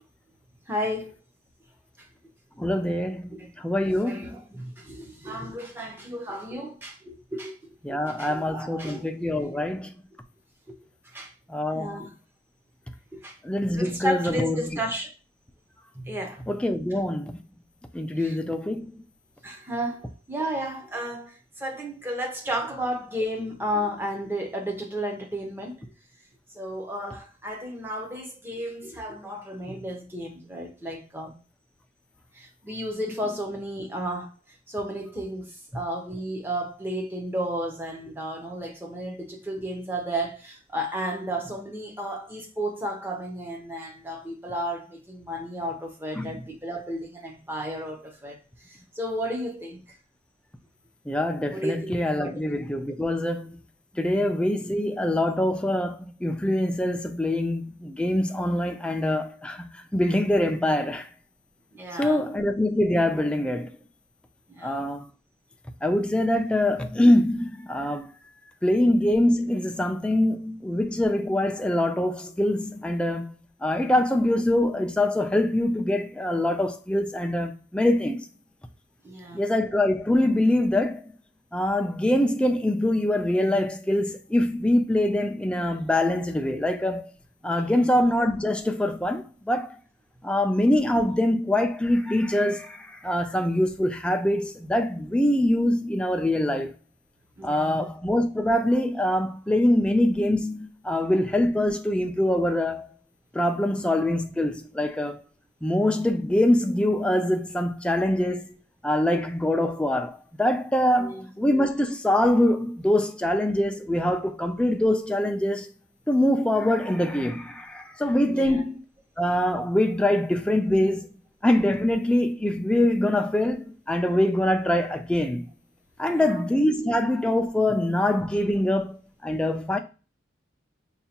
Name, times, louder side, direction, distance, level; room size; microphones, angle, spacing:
voice 1, 0.7-1.1 3.4-3.5 4.0-9.6 11.1-11.3 11.7-12.1 13.1-13.4 13.7-15.1 15.9-16.5 18.2-18.4 19.4-25.8 26.5-31.3 32.3-34.3 34.7-35.5 35.7-48.4 48.9-50.0 51.5-52.4 53.9-54.0 61.7-62.2 64.5-64.8 79.0-79.4 87.4-87.9 97.4-97.8 111.0-111.3 118.2-118.6 126.0-126.4, equal, 10° right, 0.7 m, -33 dB
voice 2, 2.6-4.4 7.8-9.9 11.5-12.0 13.4-14.8 16.5-17.4 17.9-19.0 46.2-46.3 51.1-53.6 54.0-59.7 59.9-61.1 62.0-63.7 64.6-65.0 65.8-68.1 68.6-73.3 73.6-78.2 79.3-81.0 81.5-87.0 87.4-89.7 90.2-96.7 97.4-102.9 103.3-105.2 105.6-108.6 108.8-115.7 116.1-118.8 119.2-121.1 121.4-125.4 126.0-129.0 129.2-129.8, left 1 dB, 5° left, 0.3 m, -24 dB
5.4 x 2.4 x 2.8 m
head